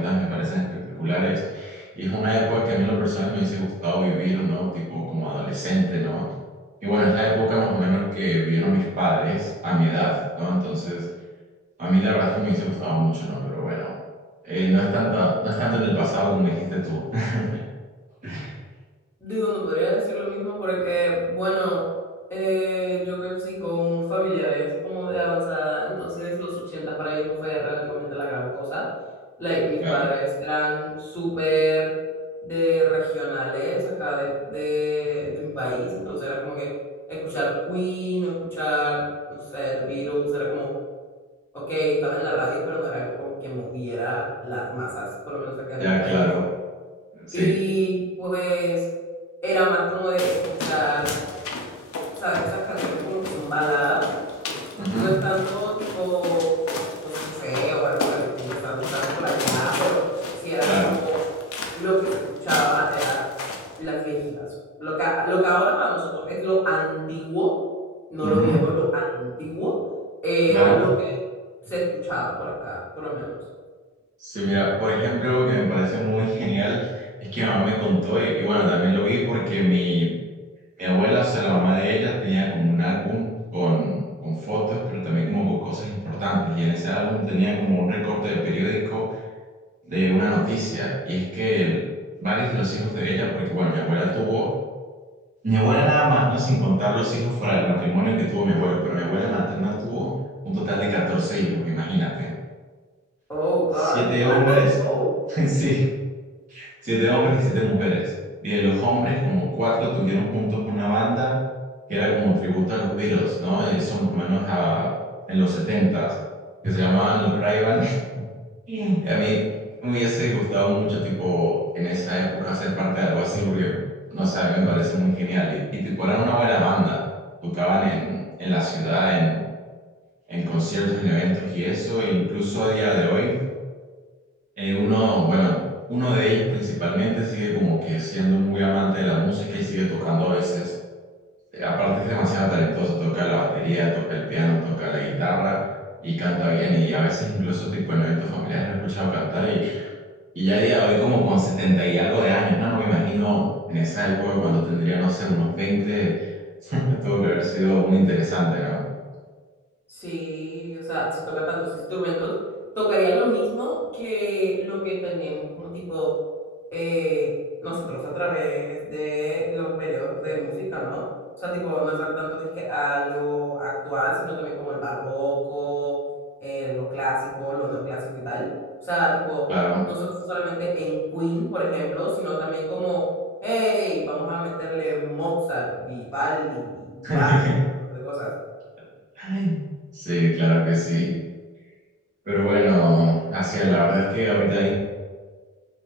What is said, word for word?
me parecen espectaculares. Y es una época que a mí en lo personal me hubiese gustado vivir, ¿no? Tipo como adolescente, ¿no? Y bueno, es la época más o menos que vivieron mis padres a mi edad, ¿no? Entonces, a mí la verdad es que me hubiese gustado mucho, ¿no? Pero bueno, eh, no es tanto, no es tanto en el pasado como dijiste tú. Digo, no podría decir lo mismo porque, bueno, eh, yo crecí con familiares como de avanzada, entonces los ochenta para ellos no fue relativamente la gran cosa. Like, mis Claro, padres eran súper de regionales acá de, de, de mi país, entonces era como que escuchar Queen o escuchar, no sé, The Beatles, era como, ok, estaba en la radio, pero no era algo como que moviera las masas, por lo menos acá en mi ya, país. claro. Sí, Y pues era más como de escuchar, ¿sabes? Esas canciones como que son baladas, no es ujú, tanto tipo José o algo que tú estás escuchando por allá, pero sí era claro, como lo que se escuchaba era las viejitas. Lo que, lo que ahora para nosotros es lo antiguo, no lo ujú, viejo, lo antiguo, era claro. lo que se escuchaba por acá, por lo menos. Sí, mira, por ejemplo, algo que me parece muy genial es que mi mamá me contó, y, y bueno, también lo vi porque mi, mi abuela, o sea, la mamá de ella, tenía como un álbum con, con fotos, pero también como con cosas importantes. Y en ese álbum tenía como un recorte de periódico de una noticia. Y es que el- varios de los hijos de ella, porque bueno, mi abuela tuvo, mi abuela nada más, no sin contar los hijos fuera del matrimonio que tuvo mi abuelo, pero mi abuela materna tuvo un total de catorce hijos, imagínate. Oh, God. Siete hombres, Oh. sí, siete hombres y siete mujeres. Y de los hombres, como cuatro tuvieron juntos una banda que era como tributo a los Beatles, ¿no? Eso más o menos a- en los setentas, que se llamaban los Ray-Ban. Y a mí me hubiese gustado mucho, tipo, en esa época ser parte de algo así, porque, no sé, a mí me parece muy genial. Y, y tipo, eran una buena banda. Tocaban en, en la ciudad, en, en conciertos, en eventos y eso, e incluso a día de hoy. Eh, uno, bueno, uno de ellos principalmente sigue como que siendo muy amante de la música y sigue tocando a veces. Eh, aparte es demasiado talentoso, toca la batería, toca el piano, toca la guitarra y canta bien y a veces incluso tipo en eventos familiares lo he escuchado cantar y, y ya a día de hoy como con setenta y algo de años, ¿no? No me imagino en esa época cuando tendría, no sé, unos veinte tuvo que haber sido muy interesante, ¿no? Sí, o sea, si toca tantos instrumentos, tocaría lo mismo que lo que tenemos como tipo eh, nosotros a través de los videos de música, ¿no? O sea, tipo, no ser tanto dizque a lo actual, sino también como el barroco, eh, lo clásico, lo neoclásico y tal. O sea, tipo, Claro, nosotros no solamente en Queen, por ejemplo, sino también como, hey, vamos a meterle Mozart, Vivaldi, Bach, un montón de cosas. sí, claro que sí. Pero bueno, así la verdad es que ahorita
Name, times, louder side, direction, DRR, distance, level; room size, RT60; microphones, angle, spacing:
voice 1, 0.0-6.3 6.8-11.1 11.8-13.9 14.4-17.6 18.2-18.5 29.8-30.1 45.8-46.4 47.1-47.5 54.7-55.1 60.6-60.9 68.2-68.6 70.5-70.8 74.2-80.1 80.8-89.2 89.9-91.8 92.2-94.5 95.4-100.1 100.4-102.3 103.9-104.7 105.3-105.9 106.5-108.1 108.4-111.4 111.9-114.9 115.3-116.1 116.6-118.3 118.7-119.4 119.8-123.8 124.1-127.0 127.4-129.4 130.3-133.3 134.6-135.6 135.9-140.7 141.5-145.7 146.0-149.9 150.3-156.3 156.6-158.8 179.5-179.8 187.0-187.6 189.2-189.6 189.9-191.2 192.3-194.8, equal, 35° right, -7 dB, 0.7 m, -22 dB
voice 2, 19.2-21.8 22.3-28.8 29.4-31.9 32.4-36.7 37.1-39.0 39.3-40.7 41.5-46.3 47.3-48.8 49.4-51.2 52.2-54.0 54.9-56.5 57.0-60.0 60.4-61.2 61.7-63.2 63.8-64.5 64.8-67.5 68.1-69.7 70.2-71.1 71.7-73.3 103.3-105.1 159.9-162.3 162.8-166.1 166.7-167.3 167.6-171.0 171.4-176.0 176.4-178.5 178.8-179.4 179.9-183.0 183.4-187.3 187.9-188.3, right 1 dB, 10° left, -10 dB, 1.1 m, -25 dB
walking fast inside a forest, 50.2-63.8, left 3 dB, 80° left, 0.5 m, -32 dB
2.8 x 2.2 x 3.2 m, 1.4 s
head